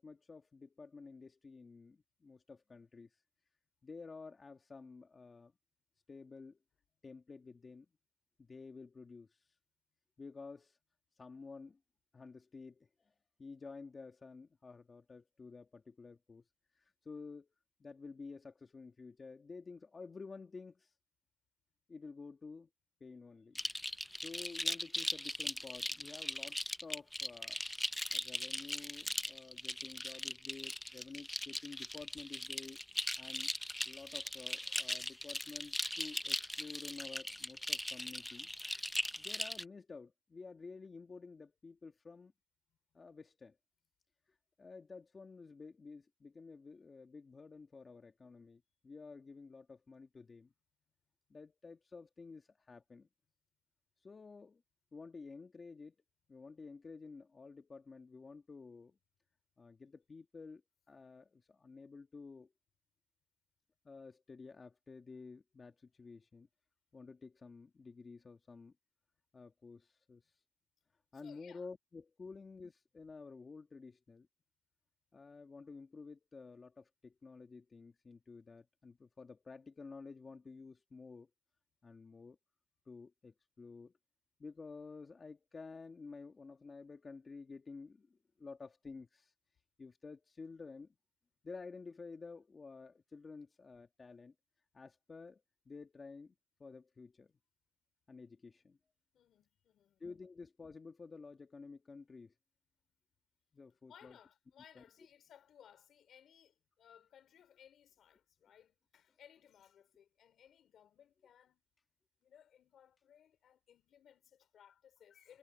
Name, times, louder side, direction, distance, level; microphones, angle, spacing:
voice 1, 0.0-3.1 3.8-5.5 6.1-6.6 7.0-7.9 8.4-9.3 10.2-10.8 11.2-11.8 12.1-13.1 13.4-16.4 16.8-17.5 17.8-20.9 21.9-22.7 23.0-23.6 24.1-27.6 28.1-32.8 33.2-33.5 33.9-38.5 39.2-42.3 42.9-43.6 44.6-50.5 51.3-53.1 54.0-54.6 54.9-55.9 56.3-59.0 59.6-60.6 60.9-62.5 63.9-66.5 66.9-68.7 69.3-70.2 71.1-74.3 75.1-81.3 81.8-82.4 82.9-83.9 84.4-89.3 89.8-90.9 91.4-94.3 94.7-95.4 95.7-96.3 96.6-97.3 98.1-98.8 100.0-102.3 103.5-104.1 104.8-104.9, left 4 dB, 35° left, 1.8 m, -51 dB
Rattle Loop soft, 23.6-39.6, left 1 dB, 5° left, 0.6 m, -39 dB
voice 2, 39.2-39.5 42.7-42.8 71.1-71.7 72.3-72.4 99.1-100.1 103.9-111.6 112.2-115.4, left 9 dB, 65° left, 3.2 m, -63 dB
cardioid pair, 90°, 0 cm